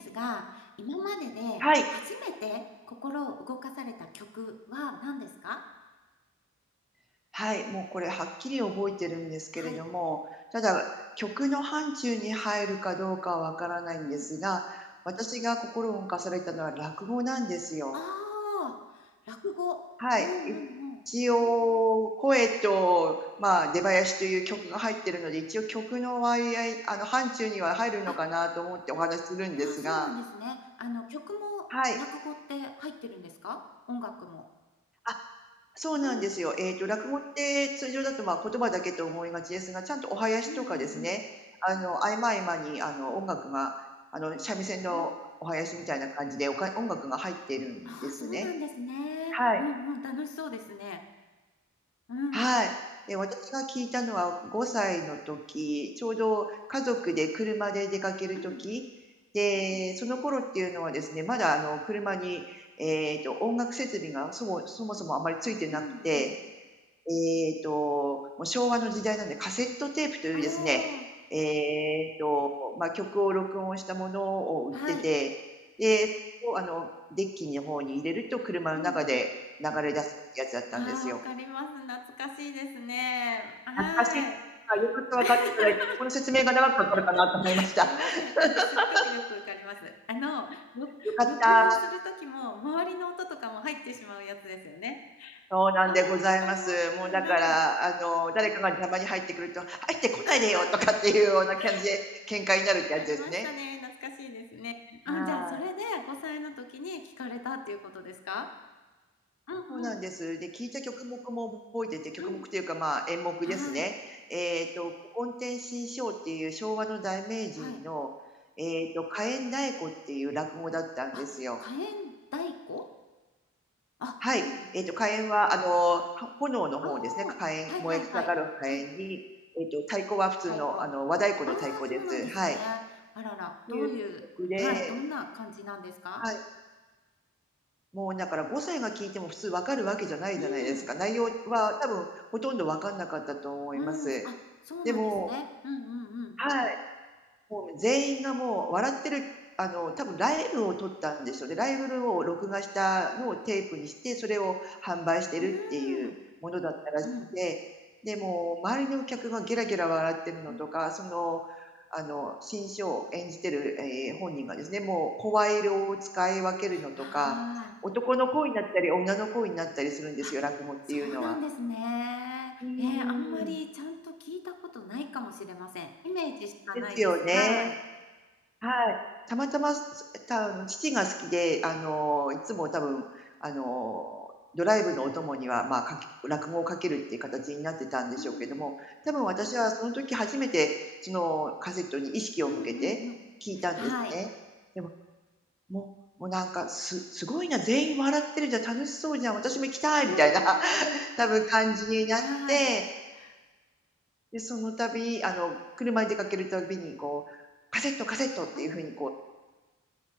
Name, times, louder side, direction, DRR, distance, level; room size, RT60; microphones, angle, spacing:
voice 1, 0.0-1.6 2.1-5.6 9.6-9.8 14.0-14.3 17.9-18.8 19.3-19.8 20.2-21.0 28.1-28.2 29.6-31.7 31.9-33.6 33.9-34.4 35.9-36.4 40.4-41.1 44.9-45.1 47.9-51.0 52.1-52.5 58.3-58.7 65.7-66.4 70.3-71.0 74.7-75.1 78.7-79.2 80.7-84.3 85.2-86.0 87.4-88.6 89.0-95.4 95.9-97.6 100.3-100.8 101.6-101.8 103.0-108.5 109.5-109.9 112.2-112.5 113.4-113.8 117.6-117.8 121.1-122.9 124.0-124.2 124.4-124.7 126.8-127.3 127.7-128.3 128.7-128.8 130.5-130.8 131.5-132.8 133.1-134.2 134.6-136.2 140.4-140.9 143.7-144.4 144.7-146.4 155.4-156.2 157.0-157.3 160.5-160.6 167.0-167.7 170.2-170.3 170.9-177.7 188.2-188.6 192.5-193.2 193.8-194.2 200.0-201.1 202.2-202.7 203.2-203.3 208.6-208.8, left 4 dB, 80° left, 7 dB, 0.5 m, -36 dB
voice 2, 7.3-10.2 10.5-10.8 11.2-18.0 20.0-20.6 21.1-30.1 31.7-32.0 35.1-35.2 35.8-41.2 41.6-43.7 44.1-45.1 45.4-48.5 49.3-49.6 52.3-52.7 53.1-58.8 59.3-66.3 67.1-70.8 71.3-74.7 75.0-75.3 75.8-76.1 76.4-79.3 79.6-80.1 80.3-81.2 83.8-84.1 84.7-85.7 86.0-89.1 91.0-91.8 95.5-102.0 102.3-103.5 105.1-105.6 109.7-113.9 114.3-118.1 118.6-121.6 124.2-124.4 124.7-127.1 127.4-129.2 129.5-132.6 133.7-133.9 134.4-134.9 136.2-136.4 137.9-142.1 142.4-144.2 144.8-145.3 146.4-146.8 147.5-149.2 149.6-156.1 156.4-157.0 157.3-157.6 158.0-167.4 167.8-171.4 172.6-173.5 176.7-177.7 178.6-178.9 179.3-180.0 180.3-184.3 184.5-186.0 186.2-190.7 191.0-193.0 193.4-194.3 194.8-194.9 195.7-195.9 196.2-202.8 204.3-207.4 207.7-209.1, equal, ahead, 4 dB, 0.3 m, -29 dB
8.4 x 4.6 x 4.4 m, 1.2 s
head